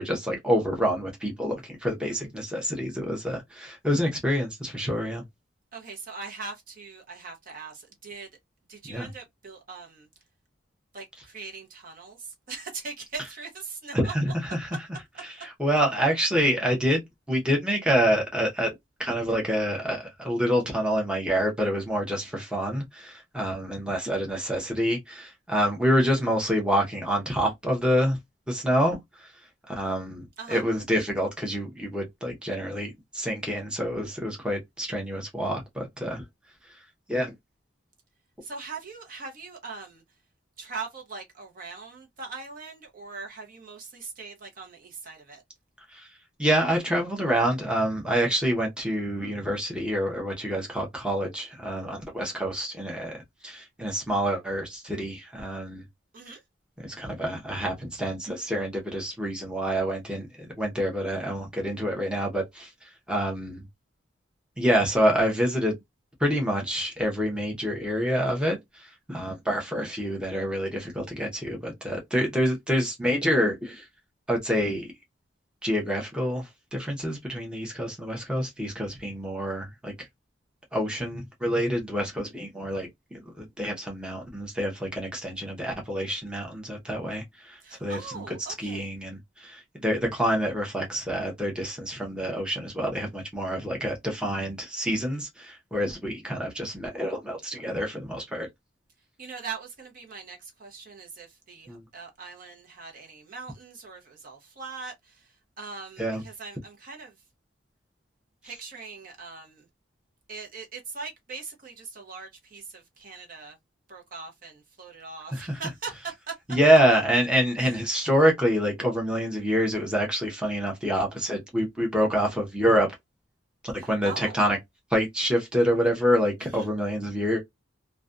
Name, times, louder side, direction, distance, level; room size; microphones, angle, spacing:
voice 1, 0.0-5.2 8.8-9.1 13.9-14.2 14.6-14.7 15.4-17.0 17.3-18.7 19.0-28.2 28.5-29.3 29.7-36.2 37.1-37.3 45.9-46.1 46.4-55.8 56.8-60.3 60.6-63.6 64.6-65.8 66.2-73.8 74.3-74.9 75.6-79.9 80.7-88.2 88.6-98.5 101.7-101.8 106.0-106.2 115.3-115.6 116.5-122.9 123.7-124.6 124.9-127.4, equal, 5° right, 0.7 m, -27 dB
voice 2, 5.7-8.3 8.7-10.1 10.9-14.1 30.4-30.6 38.4-40.0 40.6-45.4 56.1-56.4 87.6-88.9 99.2-107.1 108.4-109.7 110.3-113.6 113.9-115.9 116.3-116.4 117.6-117.8 123.8-124.4 126.4-126.7, right 4 dB, 45° right, 0.8 m, -41 dB
2.4 x 2.2 x 2.4 m
head